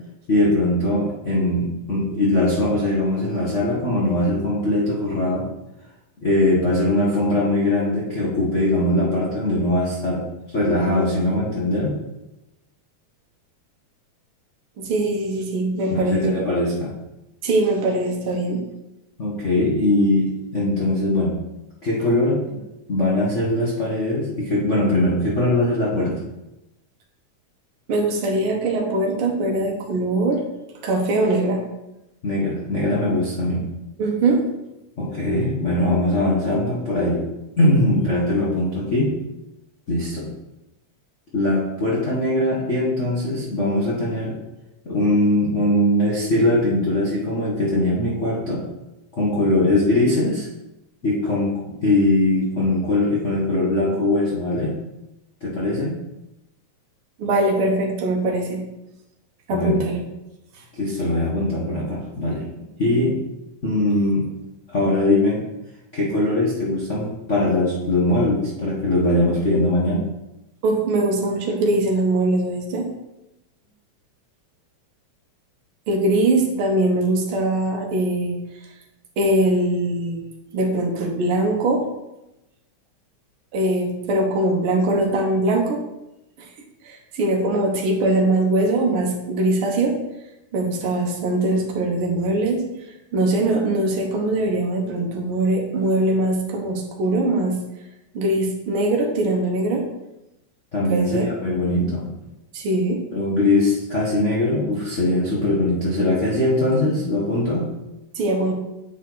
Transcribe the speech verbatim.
Si de pronto en un- y la, so- o sea, digamos en la sala, como no va a ser completo forrado, eh, va a ser una alfombra muy grande que ocupe, digamos, la parte donde uno va a estar relajado, ¿sí me va a entender? Sí, sí, sí, sí, sí, me No sé qué te parece. parezca. Sí, me parece, está bien. Ok, y entonces, bueno, ¿qué color van a ser las paredes? Y qué, bueno, primero, ¿qué color va a ser la puerta? Me gustaría que la puerta fuera de color café o negra. Negra, negra me gusta a mí. Ujú. Ok, bueno, vamos avanzando por ahí. Espérate, lo apunto aquí. Listo. La puerta negra y entonces vamos a tener un, un estilo de pintura así como el que tenía en mi cuarto, con colores grises y con, y con, un col- y con el color blanco hueso, ¿vale? ¿Te parece? Vale, perfecto, me parece. Bueno, Apúntalo. listo, lo voy a apuntar por acá, vale. Y mm, ahora dime, ¿qué colores te gustan para las- los muebles, para que los vayamos pidiendo mañana? Uf, me gusta mucho el gris en los muebles, ¿oíste? El gris también me gusta eh, el, de pronto el blanco, eh, pero como un blanco no tan blanco, sino como, sí, puede ser más hueso, más grisáceo. Me gusta bastante los colores de muebles. No sé, no, no sé cómo se vería de pronto un mueble, mueble más como oscuro, más gris negro, tirando a negro. Puede También ser. sería muy bonito. Sí. Un gris casi negro, uf, sería súper bonito. ¿Será que así entonces? ¿Lo apunto? Sí, amor.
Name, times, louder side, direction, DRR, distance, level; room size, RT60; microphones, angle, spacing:
voice 1, 0.3-5.5 6.2-10.3 10.5-12.0 15.9-16.9 19.2-21.4 21.8-22.4 22.9-26.2 32.2-33.7 35.0-37.2 37.6-39.1 39.9-40.3 41.3-44.4 44.8-48.6 49.2-50.5 51.0-54.7 55.4-55.9 59.5-59.8 60.7-62.4 62.8-63.2 63.6-64.3 64.7-65.4 65.9-70.0 100.7-102.1 103.1-107.7, left 1 dB, 60° left, -6 dB, 0.7 m, -21 dB
voice 2, 14.8-16.6 17.4-18.6 27.9-30.4 30.8-31.7 34.0-34.4 57.2-58.6 59.5-60.0 70.6-72.9 75.9-78.4 79.2-80.3 80.5-81.9 83.5-85.8 86.4-86.5 86.8-90.0 90.5-92.6 93.1-97.6 98.1-99.8 100.9-101.3 102.5-103.0 108.1-108.5, right 2 dB, 55° right, 0 dB, 1.7 m, -21 dB
8.2 x 4.5 x 4.0 m, 0.94 s
omnidirectional pair, 3.3 m